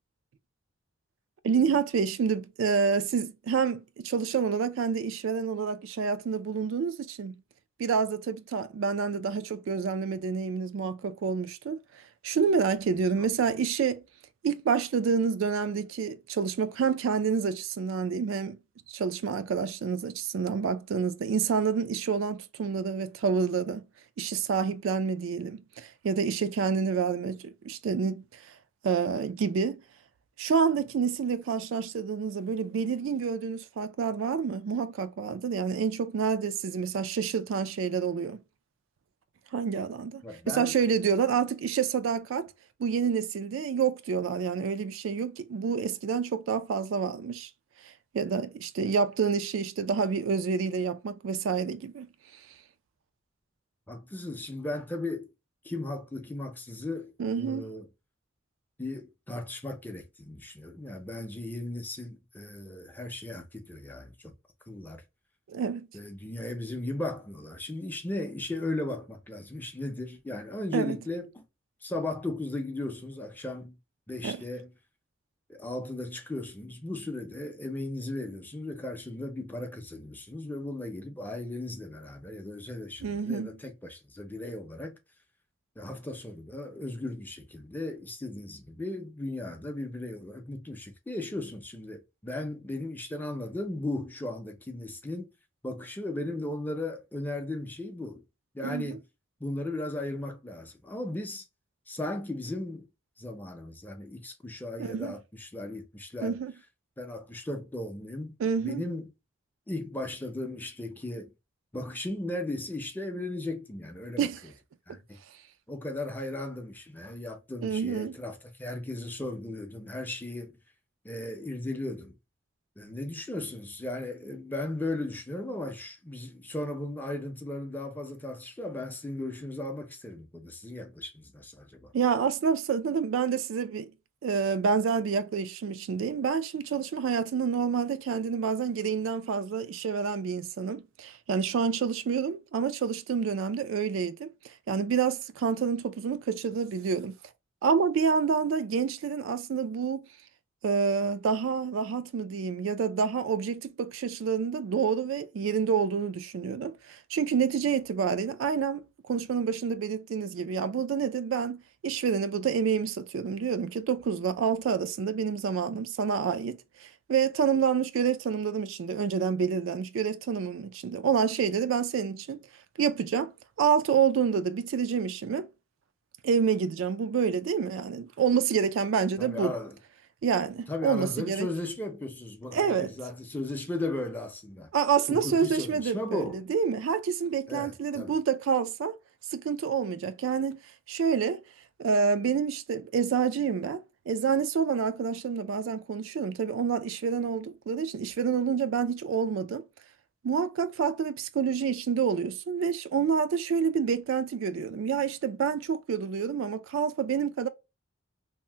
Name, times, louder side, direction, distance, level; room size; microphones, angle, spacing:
voice 1, 1.4-7.3 7.8-11.8 12.2-14.0 14.4-18.6 18.9-23.8 24.2-28.4 28.8-29.8 30.4-38.4 39.5-42.5 42.8-47.5 48.1-52.1 57.2-57.7 65.5-65.9 70.7-71.0 74.2-74.4 83.0-83.5 98.6-99.0 104.8-105.1 106.2-106.5 108.4-108.8 114.2-114.4 117.6-118.1 131.9-133.9 134.2-144.3 144.7-147.1 147.6-150.1 150.6-172.4 172.8-173.3 173.6-175.5 176.2-179.5 180.2-181.5 182.5-182.9 184.7-189.0 189.3-190.6 190.9-191.4 191.8-199.6 200.2-207.5, right 6 dB, 70° right, 0.3 m, -28 dB
voice 2, 40.2-40.8 53.9-55.3 55.6-57.9 58.8-64.3 64.7-65.0 65.9-71.4 71.8-73.8 74.1-74.7 75.5-85.0 85.8-95.3 95.6-98.2 98.5-99.0 99.4-101.5 101.9-102.9 103.2-106.3 107.0-109.1 109.7-111.3 111.7-114.5 114.9-115.2 115.7-120.6 121.0-122.2 122.8-131.9 179.2-179.8 180.7-184.7 185.1-186.4 187.5-188.2, left 2 dB, 10° left, 0.5 m, -36 dB
2.8 x 2.0 x 3.2 m
head